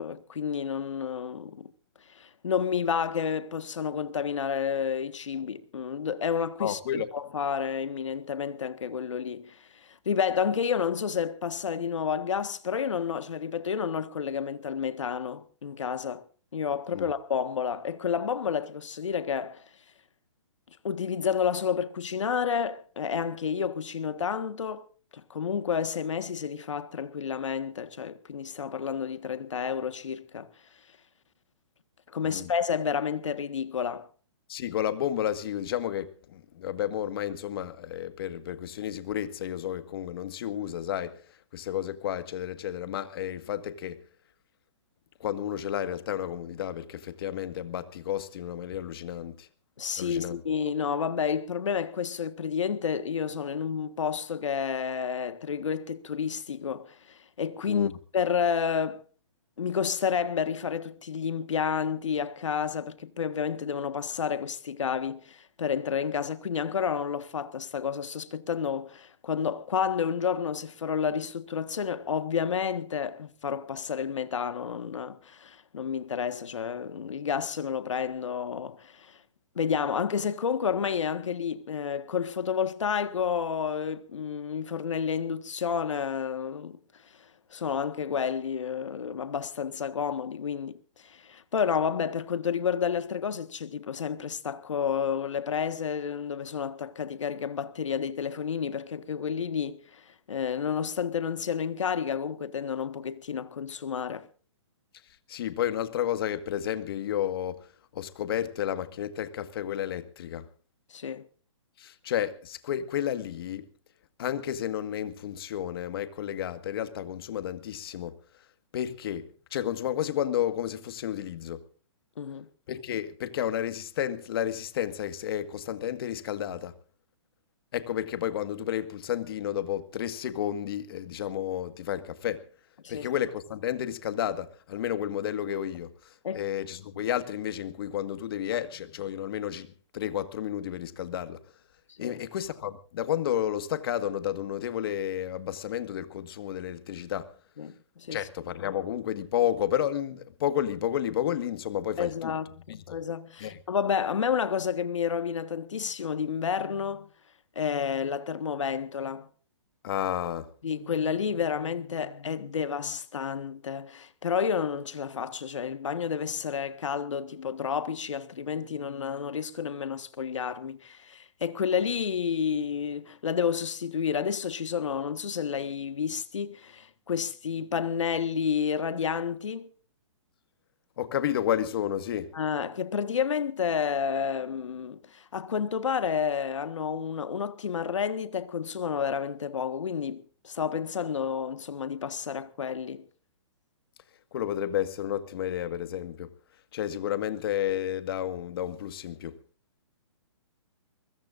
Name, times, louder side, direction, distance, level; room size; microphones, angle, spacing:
voice 1, 0.0-1.7 2.1-16.2 16.5-19.6 20.8-24.8 25.1-30.5 32.1-34.1 49.8-59.0 59.6-79.2 79.5-86.8 87.5-104.3 110.9-111.3 122.2-122.5 132.8-133.1 136.2-136.4 142.0-142.2 147.6-148.3 152.0-157.1 157.5-159.3 160.6-179.7 182.3-193.1, left 7 dB, 80° left, 1.6 m, -30 dB
voice 2, 6.6-7.1 16.9-17.1 32.2-32.5 34.5-41.2 41.5-44.0 45.2-49.5 50.0-50.4 57.7-57.9 105.3-110.5 111.8-113.7 114.2-118.2 118.7-121.6 122.7-126.7 127.7-132.4 132.9-141.4 142.0-147.3 148.1-152.3 152.7-153.0 153.4-153.6 159.8-160.5 181.0-182.3 194.3-196.3 196.7-199.4, left 10 dB, 50° left, 1.7 m, -31 dB
23.0 x 21.5 x 2.6 m
hypercardioid pair, 150°, 16 cm